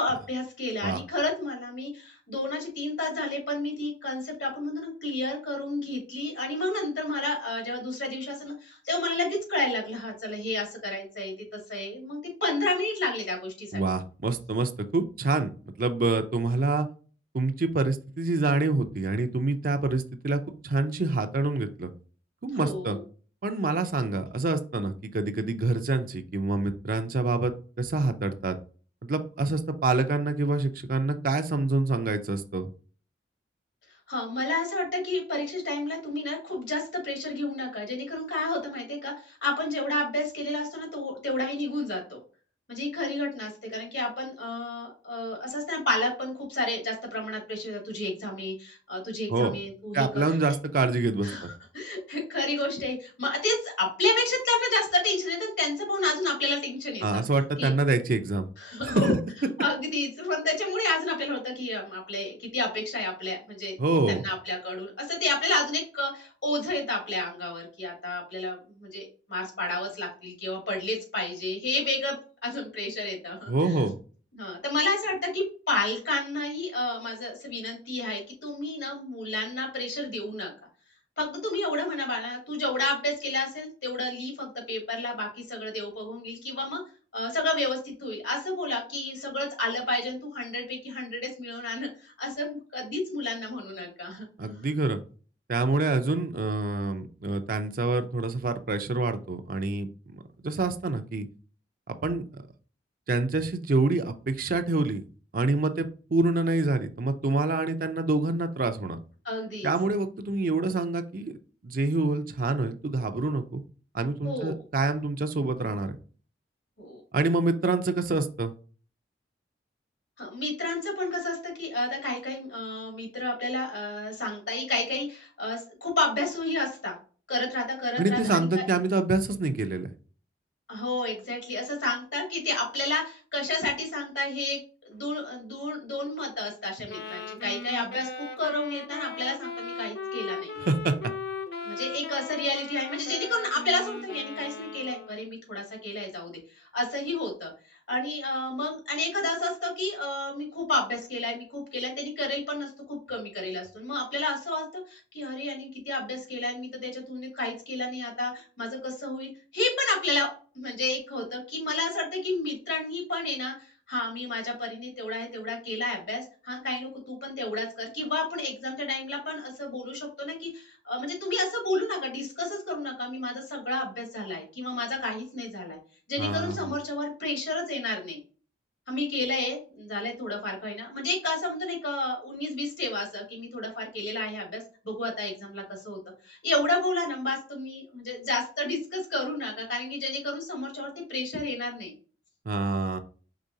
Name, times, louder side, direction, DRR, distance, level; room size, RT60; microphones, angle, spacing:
voice 1, 0.0-13.8 22.5-23.0 34.1-42.2 42.7-50.2 51.2-51.5 51.7-57.2 57.6-57.7 58.6-59.1 59.6-63.7 64.2-72.1 72.4-73.8 74.4-80.5 81.2-86.8 87.1-94.3 109.2-109.7 114.2-114.6 116.8-117.0 120.2-126.9 127.3-128.6 130.7-134.6 134.8-140.7 141.6-160.3 160.5-175.8 176.1-178.2 178.9-186.0 186.2-191.9, left 2 dB, 85° left, 0 dB, 2.5 m, -31 dB
voice 2, 13.7-15.5 15.8-16.9 17.3-21.9 22.4-23.0 23.4-28.6 29.0-32.7 49.3-49.5 49.9-51.5 57.0-58.5 58.8-59.0 63.8-64.2 73.5-73.9 94.4-95.0 95.5-99.9 100.4-101.3 101.9-102.4 103.1-105.0 105.3-109.0 109.6-111.4 111.6-113.6 113.9-116.0 117.1-118.5 128.0-129.9 140.6-140.9 176.2-176.6 192.5-193.0, right 3 dB, 50° right, 9 dB, 0.5 m, -26 dB
sound 1, 136.9-145.3, left 4 dB, 60° left, 0.8 m, -38 dB
4.9 x 3.7 x 2.7 m, 0.38 s
head